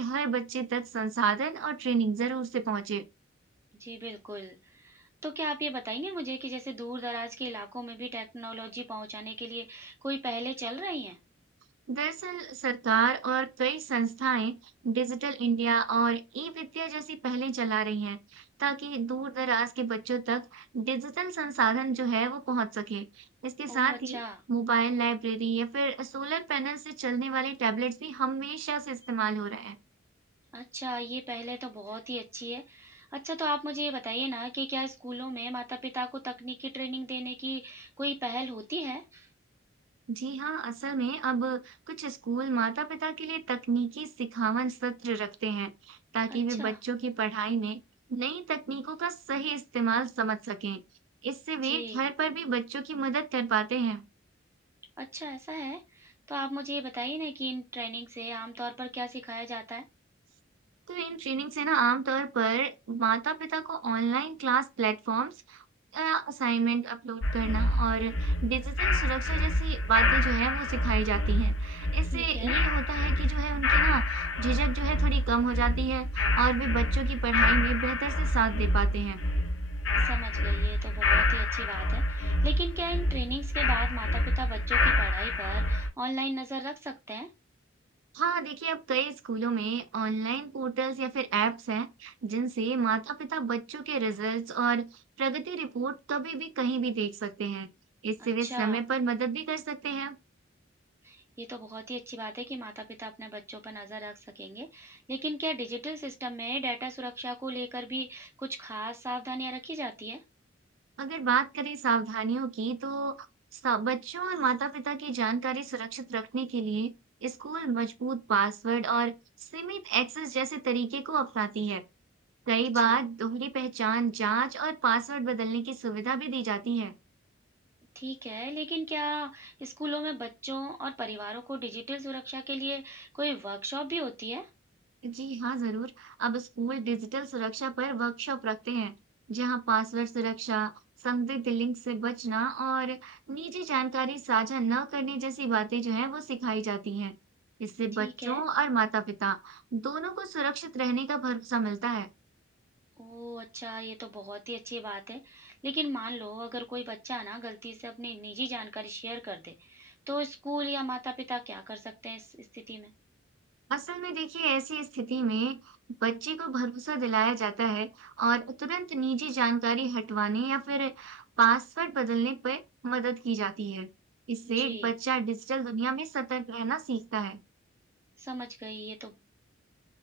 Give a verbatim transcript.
हर बच्चे तक संसाधन और ट्रेनिंग जरूर से पहुंचे। जी बिल्कुल। तो क्या आप ये बताएंगे मुझे कि जैसे दूर-दराज के इलाकों में भी टेक्नोलॉजी पहुँचाने के लिए कोई पहलें चल रही हैं? दरअसल सरकार और कई संस्थाएं डिजिटल इंडिया और ई विद्या जैसी पहलें चला रही हैं ताकि दूर दराज के बच्चों तक डिजिटल संसाधन जो है वो पहुंच सके। इसके ओह साथ ही अच्छा। मोबाइल लाइब्रेरी या फिर सोलर पैनल से चलने वाले टैबलेट्स भी हमेशा से इस्तेमाल हो रहे हैं। अच्छा, ये पहले तो बहुत ही अच्छी है। अच्छा, तो आप मुझे ये बताइए ना कि क्या स्कूलों में माता-पिता को तकनीकी ट्रेनिंग देने की कोई पहल होती है? जी हाँ, असल में अब कुछ स्कूल माता पिता के लिए तकनीकी सिखावन सत्र रखते हैं ताकि वे अच्छा। बच्चों की पढ़ाई में नई तकनीकों का सही इस्तेमाल समझ सकें। इससे वे जी। घर पर भी बच्चों की मदद कर पाते हैं। अच्छा, ऐसा है? तो आप मुझे ये बताइए ना कि इन ट्रेनिंग से आम तौर पर क्या सिखाया जाता है? तो इन ट्रेनिंग से ना आमतौर पर माता पिता को online class platforms, assignment upload करना और डिजिटल सुरक्षा जैसी बातें जो है वो सिखाई जाती हैं। इससे ठीक है। ये होता है कि जो है उनकी ना झिझक जो है थोड़ी कम हो जाती है और वे बच्चों की पढ़ाई में बेहतर से साथ दे पाते हैं। समझ गई, ये तो बहुत ही अच्छी बात है। लेकिन क्या इन ट्रेनिंग्स के बाद माता-पिता बच्चों की पढ़ाई पर ऑनलाइन नज़र रख सकते हैं? हाँ, देखिए अब कई स्कूलों में ऑनलाइन पोर्टल्स या फिर एप्स हैं जिनसे माता-पिता बच्चों के रिजल्ट्स और प्रगति रिपोर्ट कभी भी कहीं भी देख सकते हैं। इससे वे अच्छा, समय पर मदद भी कर सकते हैं। ये तो बहुत ही अच्छी बात है कि माता-पिता अपने बच्चों पर नज़र रख सकेंगे। लेकिन क्या डिजिटल सिस्टम में डेटा सुरक्षा को लेकर भी कुछ खास सावधानियां रखी जाती है? अगर बात करें सावधानियों की, तो सा- बच्चों और माता-पिता की जानकारी सुरक्षित रखने के लिए स्कूल मजबूत पासवर्ड और सीमित एक्सेस जैसे तरीके को अपनाती है। कई अच्छा। बार दोहरी पहचान जांच और पासवर्ड बदलने की सुविधा भी दी जाती है। ठीक है, लेकिन क्या स्कूलों में बच्चों और परिवारों को डिजिटल सुरक्षा के लिए कोई वर्कशॉप भी होती है? जी हाँ, जरूर। अब स्कूल डिजिटल सुरक्षा पर वर्कशॉप रखते हैं, जहाँ पासवर्ड सुरक्षा, संदिग्ध लिंक से बचना और निजी जानकारी साझा न करने जैसी बातें जो हैं वो सिखाई जाती हैं। इससे ठीक बच्चों है। और माता-पिता दोनों को सुरक्षित रहने का भरोसा मिलता है। ओह अच्छा, ये तो बहुत ही अच्छी बात है। लेकिन मान लो अगर कोई बच्चा ना गलती से अपनी निजी जानकारी शेयर कर दे, तो स्कूल या माता-पिता क्या कर सकते हैं इस स्थिति में? असल में देखिए ऐसी स्थिति में बच्चे को भरोसा दिलाया जाता है और तुरंत निजी जानकारी हटवाने या फिर पासवर्ड बदलने पर मदद की जाती है। इससे जी। बच्चा डिजिटल दुनिया में सतर्क रहना सीखता है। समझ गई, ये तो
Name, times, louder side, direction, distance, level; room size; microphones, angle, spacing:
voice 1, 0.0-3.0 11.9-14.6 14.8-24.2 24.5-29.8 40.1-47.8 48.1-50.8 51.2-54.0 60.9-65.6 65.9-79.2 88.1-94.9 95.2-97.7 98.0-100.2 111.0-113.2 113.5-116.9 117.2-119.2 119.5-121.8 122.5-126.9 135.0-138.9 139.3-140.7 141.0-147.1 147.6-152.1 163.7-165.6 166.0-173.9 174.3-177.4, right 6 dB, 85° right, 0.4 m, -30 dB
voice 2, 3.8-11.2 23.7-24.4 29.0-29.1 30.5-39.3 46.3-46.8 51.6-52.1 55.0-59.8 72.1-72.5 80.0-87.3 98.2-98.8 101.0-110.2 122.7-123.0 128.0-134.5 147.9-148.4 153.0-162.9 174.6-174.9 178.2-179.2, right 1 dB, 15° right, 0.5 m, -36 dB
Creepy Industrial Loop, 67.2-85.9, left 1 dB, 75° left, 0.6 m, -27 dB
4.0 x 2.1 x 2.3 m
head